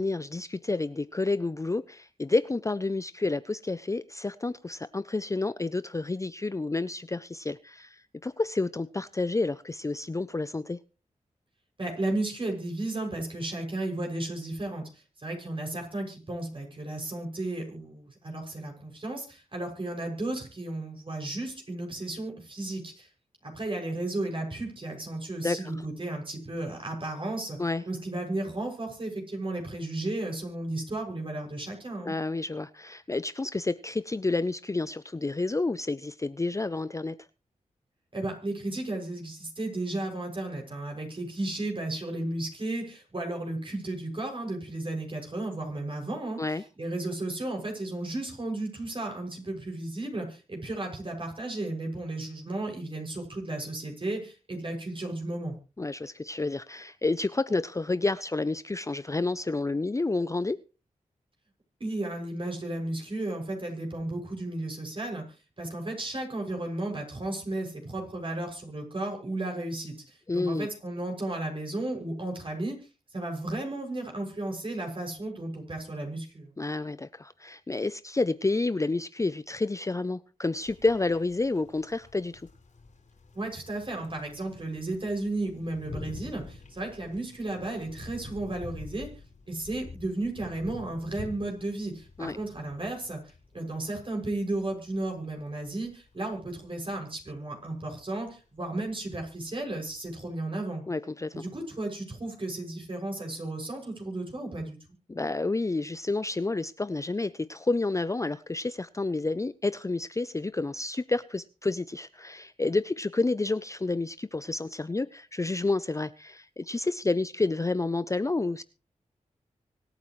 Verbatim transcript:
Je discutais avec des collègues au boulot et dès qu'on parle de muscu à la pause café, certains trouvent ça impressionnant et d'autres ridicule ou même superficiel. Mais pourquoi c'est autant partagé alors que c'est aussi bon pour la santé? Bah, la muscu, elle divise, hein, parce que chacun y voit des choses différentes. C'est vrai qu'il y en a certains qui pensent, bah, que la santé ou alors c'est la confiance, alors qu'il y en a d'autres qui on voit juste une obsession physique. Après, il y a les réseaux et la pub qui accentuent aussi le D'accord. côté un petit peu, heu, apparence, Ouais. donc ce qui va venir renforcer effectivement les préjugés, heu, selon l'histoire ou les valeurs de chacun, hein. Ah oui, je vois. Mais tu penses que cette critique de la muscu vient surtout des réseaux ou ça existait déjà avant Internet? Eh ben, les critiques, elles existaient déjà avant internet, hein, avec les clichés, bah, sur les musclés ou alors le culte du corps, hein, depuis les années quatre-vingts, voire même avant, hein. Ouais. Les réseaux sociaux, en fait, ils ont juste rendu tout ça un petit peu plus visible et plus rapide à partager. Mais bon, les jugements, ils viennent surtout de la société et de la culture du moment. Ouais, je vois ce que tu veux dire. Et tu crois que notre regard sur la muscu change vraiment selon le milieu où on grandit? Oui, hein, l'image de la muscu, en fait, elle dépend beaucoup du milieu social, parce qu'en fait, chaque environnement, bah, transmet ses propres valeurs sur le corps ou la réussite. Donc, en Hmm. fait, ce qu'on entend à la maison ou entre amis, ça va vraiment venir influencer la façon dont on perçoit la muscu. Ah ouais, d'accord. Mais est-ce qu'il y a des pays où la muscu est vue très différemment, comme super valorisée ou au contraire pas du tout? Ouais, tout à fait, hein. Par exemple, les États-Unis ou même le Brésil, c'est vrai que la muscu là-bas, elle est très souvent valorisée et c'est devenu carrément un vrai mode de vie. Par Ouais. contre, à l'inverse, euh, dans certains pays d'Europe du Nord ou même en Asie, là, on peut trouver ça un petit peu moins important, voire même superficiel euh, si c'est trop mis en avant. Ouais, complètement. Du coup, toi, tu trouves que ces différences, elles se ressentent autour de toi ou pas du tout? Bah oui, justement, chez moi, le sport n'a jamais été trop mis en avant, alors que chez certains de mes amis, être musclé, c'est vu comme un super pos- positif. Et depuis que je connais des gens qui font de la muscu pour se sentir mieux, je juge moins, c'est vrai. Et tu sais si la muscu aide vraiment mentalement ou...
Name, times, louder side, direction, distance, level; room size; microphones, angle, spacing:
voice 1, 0.0-10.8 25.4-25.7 27.6-27.8 32.0-37.2 46.4-46.6 55.8-60.6 70.3-70.7 76.6-82.4 92.2-92.4 100.9-101.3 105.1-118.6, left 3 dB, 25° left, 0.5 m, -30 dB
voice 2, 11.8-14.8 15.2-23.1 23.4-27.6 27.9-32.1 38.1-46.4 46.8-55.6 61.8-65.2 65.6-69.9 70.3-72.8 73.1-76.5 83.3-89.1 89.5-93.2 93.5-100.8 101.3-104.8, right 2 dB, 40° right, 6.6 m, -34 dB
sound 1, 80.7-100.3, left 3 dB, 70° left, 4.5 m, -48 dB
25.0 x 8.8 x 3.2 m
cardioid pair, 60°, 14 cm